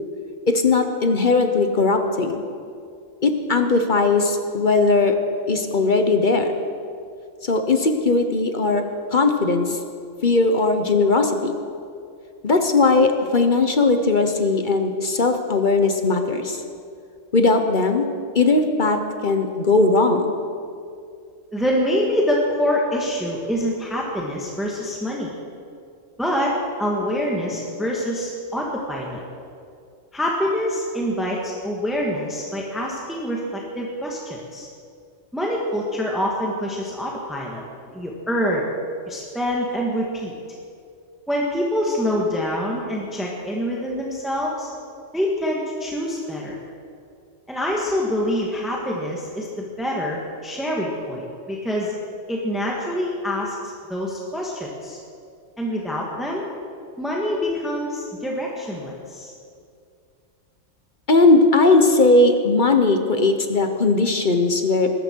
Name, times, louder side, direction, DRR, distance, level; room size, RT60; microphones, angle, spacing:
voice 1, 0.5-2.4 3.2-5.2 5.5-6.5 7.5-8.8 9.1-9.8 10.2-11.6 12.4-16.6 17.3-18.1 18.3-20.3 61.1-64.9, left 3 dB, 40° left, 6 dB, 1.1 m, -18 dB
voice 2, 21.5-25.3 26.2-26.5 26.8-29.2 30.1-34.7 35.3-37.6 37.9-38.7 39.1-40.3 41.3-44.7 45.1-46.5 47.5-51.9 52.3-55.0 55.6-56.5 57.0-59.3, equal, ahead, -3 dB, 1.7 m, -25 dB
21.5 x 12.5 x 4.6 m, 2.4 s
omnidirectional pair, 1.3 m